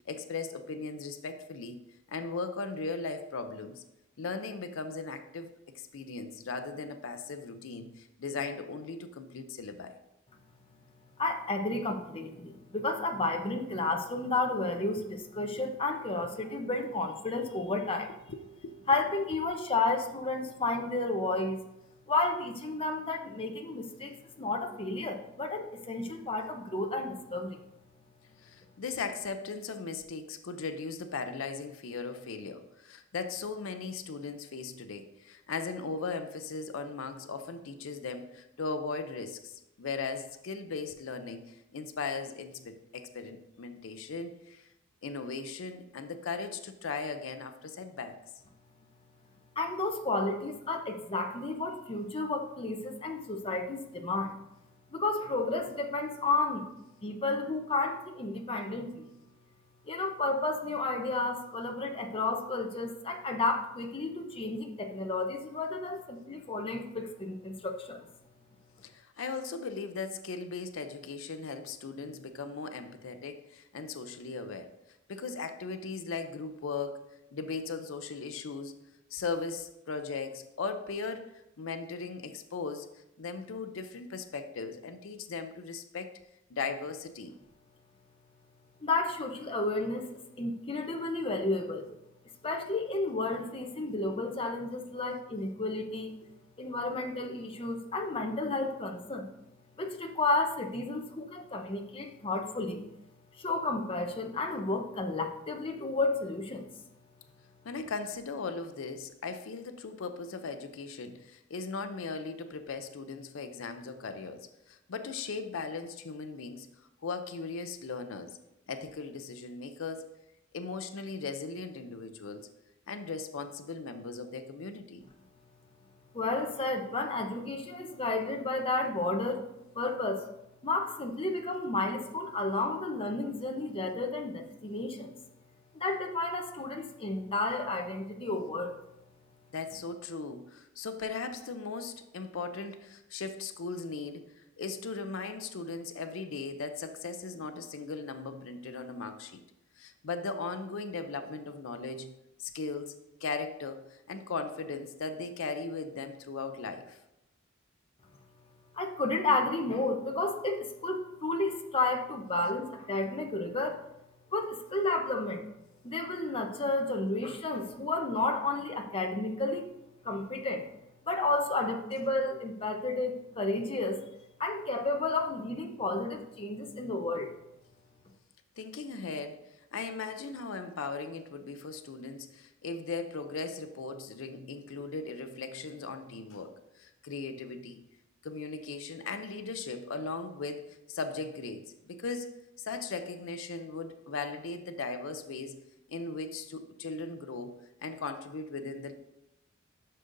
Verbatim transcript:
express opinions respectfully, and work on real life problems, learning becomes an active experience rather than a passive routine designed only to complete syllabi. I agree completely because a vibrant classroom that values discussion and curiosity builds confidence over time, helping even shy students find their voice while teaching them that making mistakes is not a failure but an essential part of growth and discovery. This acceptance of mistakes could reduce the paralyzing fear of failure that so many students face today, as an overemphasis on marks often teaches them to avoid risks, whereas skill based learning inspires inspe- experimentation, innovation, and the courage to try again after setbacks. And those qualities are exactly what future workplaces and societies demand. Because progress depends on people who can't think independently. You know, purpose new ideas, collaborate across cultures, and adapt quickly to changing technologies rather than simply following fixed in- instructions. I also believe that skill based education helps students become more empathetic and socially aware because activities like group work, debates on social issues, service projects, or peer mentoring expose them to different perspectives and teach them to respect diversity. That social awareness is incredibly valuable, especially in world facing global challenges like inequality, environmental issues, and mental health concern, which require citizens who can communicate thoughtfully, show compassion, and work collectively towards solutions. When I consider all of this, I feel the true purpose of education is not merely to prepare students for exams or careers, but to shape balanced human beings who are curious learners, ethical decision makers, emotionally resilient individuals, and responsible members of their community. Well said. When education is guided by that broader purpose, marks simply become milestone along the learning journey rather than destinations that define a student's entire identity or worth. That's so true. So perhaps the most important shift schools need is to remind students every day that success is not a single number printed on a mark sheet, but the ongoing development of knowledge, skills, character, and confidence that they carry with them throughout life. I couldn't agree more because if school truly strive to balance academic rigor with skill development, they will nurture generations who are not only academically competent but also adaptable, empathetic, courageous, and capable of leading positive changes in the world. Thinking ahead, I imagine how empowering it would be for students if their progress reports ring- included reflections on teamwork, creativity, communication, and leadership along with subject grades, because such recognition would validate the diverse ways in which stu- children grow and contribute within the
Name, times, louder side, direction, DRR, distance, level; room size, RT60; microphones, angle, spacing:
voice 1, 0.1-1.8 2.1-3.8 4.2-10.0 18.3-18.8 28.4-44.7 45.0-48.2 68.8-74.7 75.1-77.0 77.3-78.8 79.1-86.1 86.5-87.3 107.6-116.7 117.0-118.4 118.7-120.0 120.5-122.5 122.9-125.0 139.5-149.4 149.8-152.1 152.4-157.0 178.6-179.4 179.7-187.8 188.2-192.3 192.6-195.6 195.9-197.5 197.8-198.9, left 4 dB, 85° left, 9 dB, 0.5 m, -38 dB
voice 2, 11.2-18.1 18.9-21.7 22.1-27.6 49.6-54.4 54.9-56.6 57.0-59.0 59.9-68.1 88.8-91.9 92.4-96.1 96.6-99.3 99.8-102.8 103.4-106.7 126.1-129.4 129.7-130.3 130.6-135.1 135.7-138.7 158.7-163.8 164.3-165.5 165.8-169.7 170.0-170.7 171.0-174.0 174.4-177.3, left 2 dB, 30° left, 3 dB, 0.8 m, -32 dB
11.5 x 6.6 x 2.6 m, 0.88 s
head